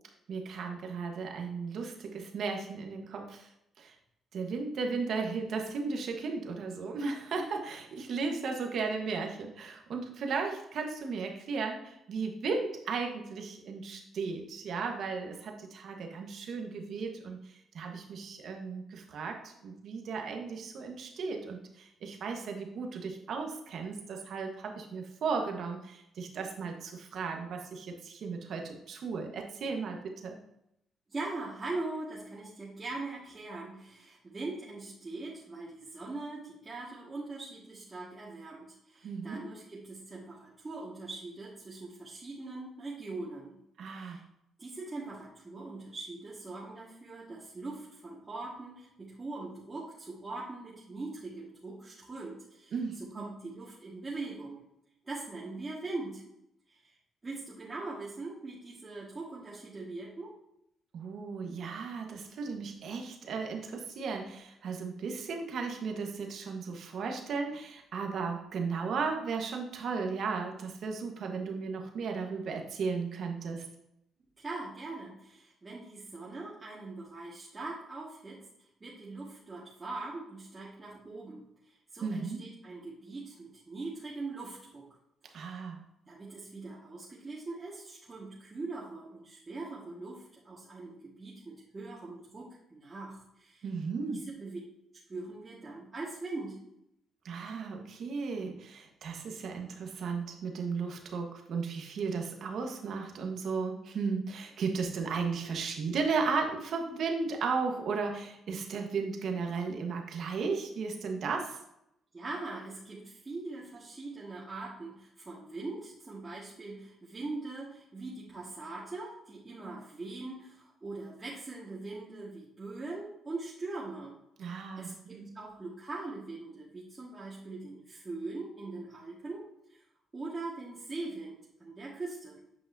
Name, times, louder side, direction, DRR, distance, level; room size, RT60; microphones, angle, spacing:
voice 1, 0.3-3.5 3.8-4.0 4.3-30.4 39.0-39.5 43.8-44.2 52.7-53.3 60.9-73.7 82.0-82.4 85.3-85.8 93.6-94.2 97.2-111.6 124.4-125.3, right 4 dB, 65° right, 3 dB, 1.2 m, -35 dB
voice 2, 31.1-43.6 43.9-44.2 44.6-52.7 53.0-54.6 55.0-56.2 56.7-56.9 57.2-60.3 74.4-78.4 78.8-84.9 85.3-85.7 86.1-93.6 94.1-94.6 95.1-96.6 112.1-129.4 129.7-129.8 130.1-132.4, right 3 dB, 30° right, -6 dB, 1.6 m, -42 dB
8.3 x 5.6 x 2.7 m, 0.80 s
cardioid pair, 90°, 0 cm